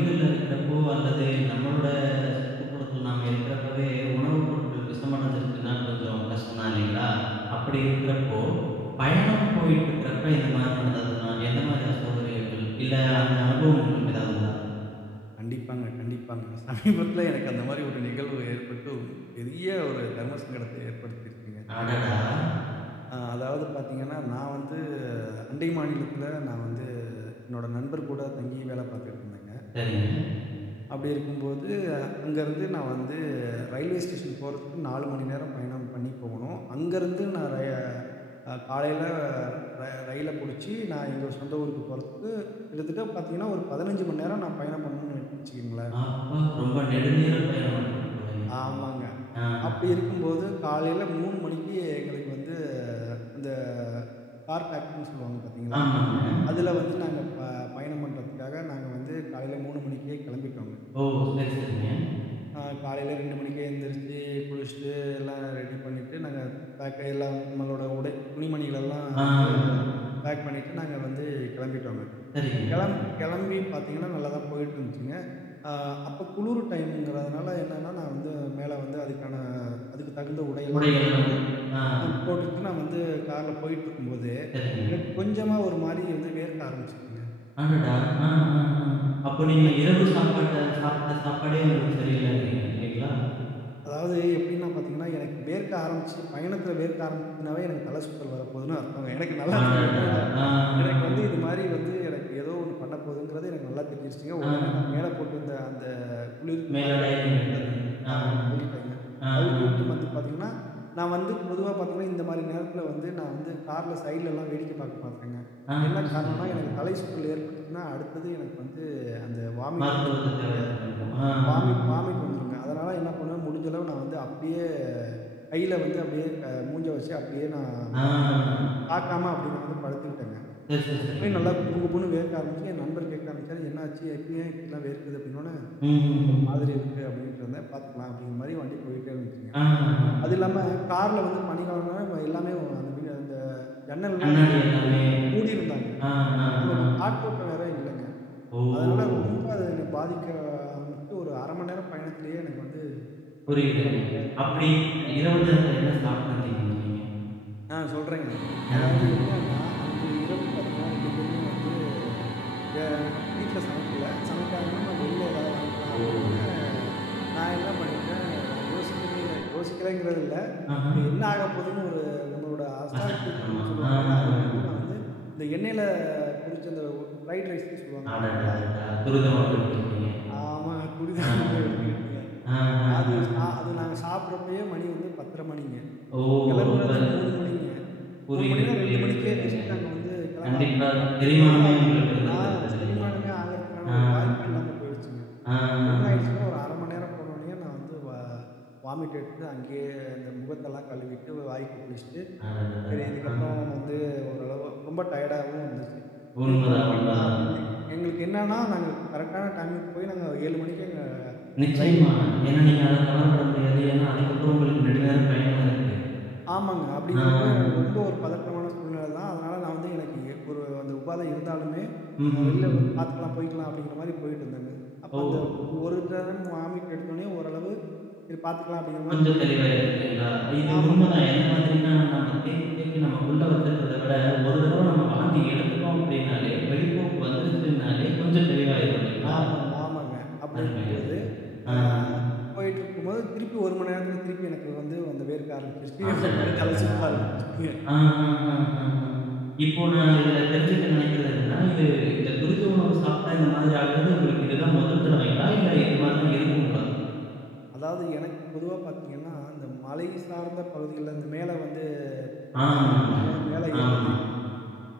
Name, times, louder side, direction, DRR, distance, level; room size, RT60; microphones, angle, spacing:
voice 1, 0.0-7.2 7.7-8.5 9.0-14.5 21.7-22.5 29.7-30.2 45.9-47.8 48.2-48.5 49.3-49.8 55.7-56.4 60.9-62.0 69.1-69.8 72.3-72.8 80.7-81.3 81.7-82.1 84.5-85.0 87.6-93.3 99.5-101.3 104.4-104.9 106.7-108.5 109.2-109.9 115.7-115.9 116.2-116.6 119.8-121.9 127.9-128.6 130.7-131.5 135.8-136.5 139.5-140.4 144.2-145.2 146.0-147.0 148.5-149.3 153.5-154.1 154.4-154.7 155.0-157.1 158.7-159.1 165.9-166.4 170.7-171.0 172.9-173.0 173.3-174.7 178.0-180.2 181.2-181.8 182.4-183.5 186.1-187.1 188.3-189.6 190.4-193.2 193.8-194.4 195.4-196.3 202.4-203.4 206.3-207.4 211.6-216.0 217.1-217.7 222.2-222.9 225.1-225.4 229.1-239.5 240.5-241.1 241.7-242.2 246.0-247.3 247.9-249.2 249.6-256.9 262.5-263.3 263.7-264.2, equal, 10° right, -13 dB, 1.8 m, -24 dB
voice 2, 15.4-21.7 23.1-29.6 30.9-38.0 38.5-42.5 42.7-45.3 45.5-45.9 48.5-49.1 49.6-54.1 54.5-55.9 56.4-60.8 62.5-66.5 66.8-69.8 70.2-72.1 72.7-75.3 75.6-81.4 82.0-84.5 84.9-87.3 89.6-89.7 93.8-100.3 100.8-107.1 107.5-107.7 108.1-109.0 109.3-110.6 110.9-115.4 115.8-120.7 121.5-125.2 125.5-128.0 128.9-130.4 131.2-135.7 136.3-139.6 140.2-146.0 146.6-148.1 148.7-153.1 153.5-155.3 157.7-158.4 158.7-162.3 162.7-166.9 167.3-170.5 170.9-175.0 175.4-178.6 180.3-182.3 182.9-185.8 186.5-187.8 188.3-191.8 192.2-195.3 195.9-198.5 198.8-202.3 202.9-205.9 206.5-207.6 207.9-211.3 211.7-212.0 216.5-221.9 222.3-227.8 228.3-229.7 230.7-231.1 239.2-241.3 241.7-242.2 242.5-247.8 257.7-264.2, left 1 dB, 15° left, 3 dB, 0.5 m, -31 dB
sound 1, 158.3-169.4, right 1 dB, 50° right, 1.5 m, -32 dB
10.0 x 7.9 x 3.6 m, 2.7 s
head